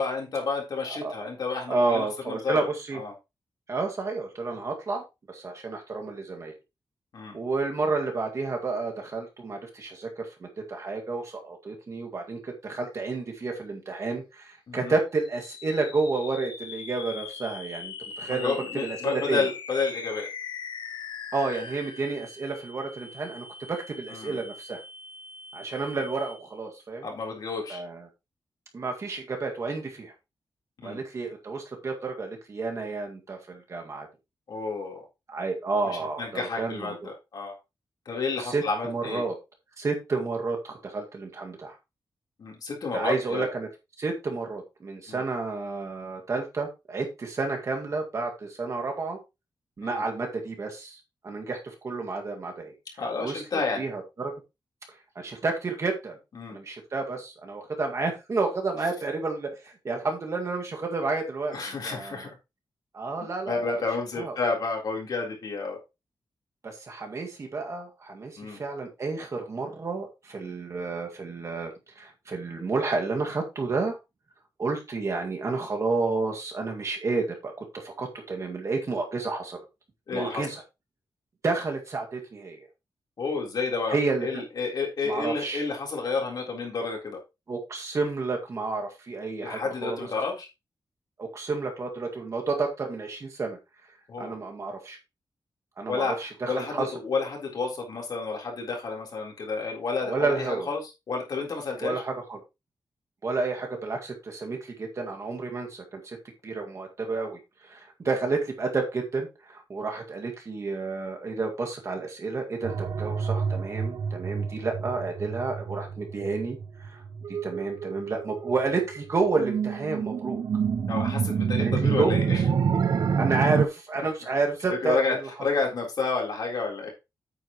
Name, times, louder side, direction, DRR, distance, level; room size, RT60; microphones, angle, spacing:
voice 1, 0.0-2.7 2.9-3.1 7.1-7.4 14.7-14.9 18.3-20.3 24.1-24.4 27.0-27.8 30.8-31.0 34.5-35.1 36.2-37.5 38.1-39.2 42.4-43.5 45.1-45.2 49.8-50.0 53.0-53.8 56.4-56.6 61.5-62.3 63.5-65.8 68.4-68.6 80.1-80.5 83.2-87.2 89.4-90.5 94.1-94.4 95.9-96.2 96.5-100.8 101.1-102.0 120.9-122.4 124.7-126.9, left 4 dB, 55° left, 0 dB, 3.7 m, -30 dB
voice 2, 1.7-3.0 3.7-6.5 7.3-18.6 18.8-19.4 21.3-24.8 25.5-27.1 27.7-28.1 28.7-30.1 30.8-34.1 35.3-37.1 38.4-39.4 39.8-41.8 42.9-43.7 44.0-49.2 49.8-52.7 53.2-53.4 53.8-54.3 55.2-56.2 56.5-61.6 61.8-62.3 62.9-63.8 64.2-64.4 66.6-74.0 74.6-79.6 80.1-80.6 81.4-82.7 83.9-84.4 85.0-85.6 87.5-90.1 91.2-93.6 94.2-95.0 95.8-96.9 100.1-100.7 101.8-102.4 103.2-106.2 106.4-117.0 117.4-120.4 121.6-122.2 123.2-125.3, right 3 dB, 40° right, 2 dB, 2.0 m, -30 dB
sound 1, 15.2-26.7, left 5 dB, 75° left, 1.7 m, -41 dB
sound 2, 112.6-123.7, right 6 dB, 55° right, 0.7 m, -28 dB
8.8 x 8.6 x 3.0 m, 0.24 s
wide cardioid pair, 180°, 8 cm